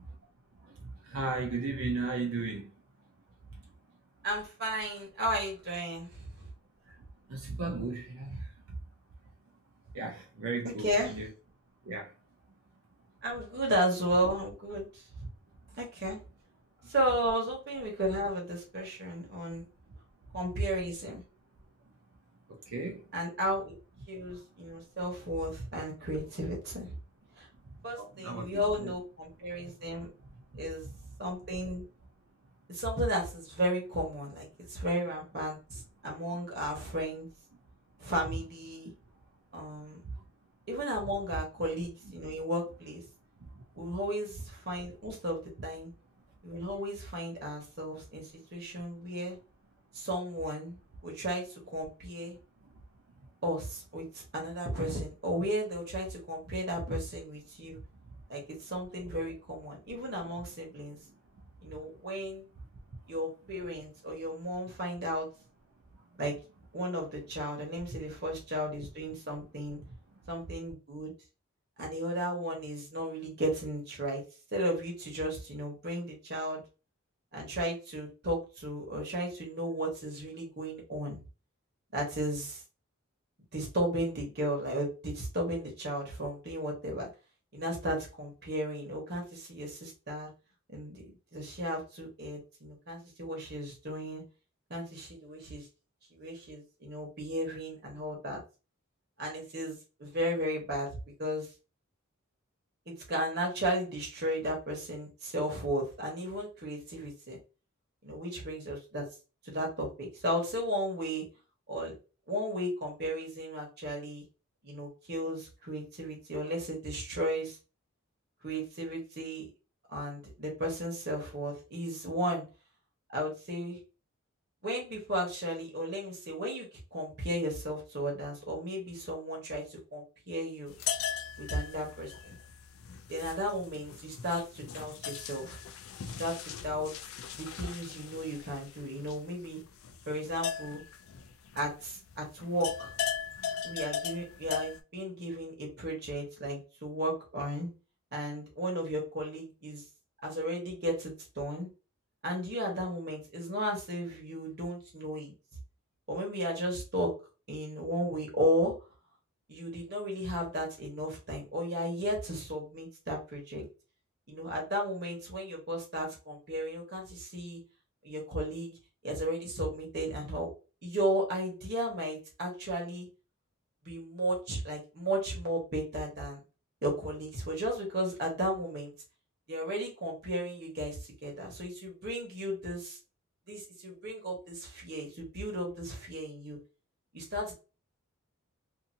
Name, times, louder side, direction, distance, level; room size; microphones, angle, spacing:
voice 1, 0.6-2.7 6.9-7.0 7.3-8.5 9.9-11.3 11.8-12.1 15.2-15.3 22.5-23.1 24.3-24.4 27.7-28.9 30.8-30.9 40.1-40.2 43.4-43.5, right 3 dB, 90° right, 0.6 m, -36 dB
voice 2, 4.2-6.3 10.6-11.1 13.2-15.0 15.8-16.2 16.9-19.7 20.3-21.2 23.1-23.8 24.1-27.0 27.4-27.5 27.8-30.1 30.6-30.9 31.2-31.8 32.7-37.3 38.0-38.9 39.5-40.0 40.7-43.0 43.7-45.9 46.4-49.4 49.9-50.8 51.0-52.4 53.4-57.8 58.3-61.0 61.6-62.5 63.1-65.3 66.2-66.3 66.7-69.8 70.3-71.1 71.8-74.2 74.5-76.6 77.3-81.2 81.9-82.6 83.5-87.1 87.5-90.3 90.7-94.2 94.7-95.7 96.1-98.4 99.2-101.5 102.9-107.4 108.0-109.0 109.4-111.2 111.7-111.9 112.3-114.2 114.6-117.6 118.4-119.4 119.9-122.4 123.1-123.8 124.6-130.7 131.4-132.3 133.1-135.6 136.2-136.9 137.3-139.6 140.1-140.8 141.5-142.9 143.6-147.7 148.1-149.8 150.2-151.7 152.2-155.3 156.1-157.1 157.5-158.7 159.5-163.7 164.3-167.6 168.0-168.7 169.0-170.5 170.8-173.1 173.8-176.4 176.8-178.9 179.5-183.0 183.5-186.6 187.1-187.5, equal, 50° right, 1.2 m, -34 dB
sound 1, 130.7-142.1 142.4-144.8, left 8 dB, 80° left, 0.3 m, -38 dB
2.7 x 2.6 x 2.6 m
head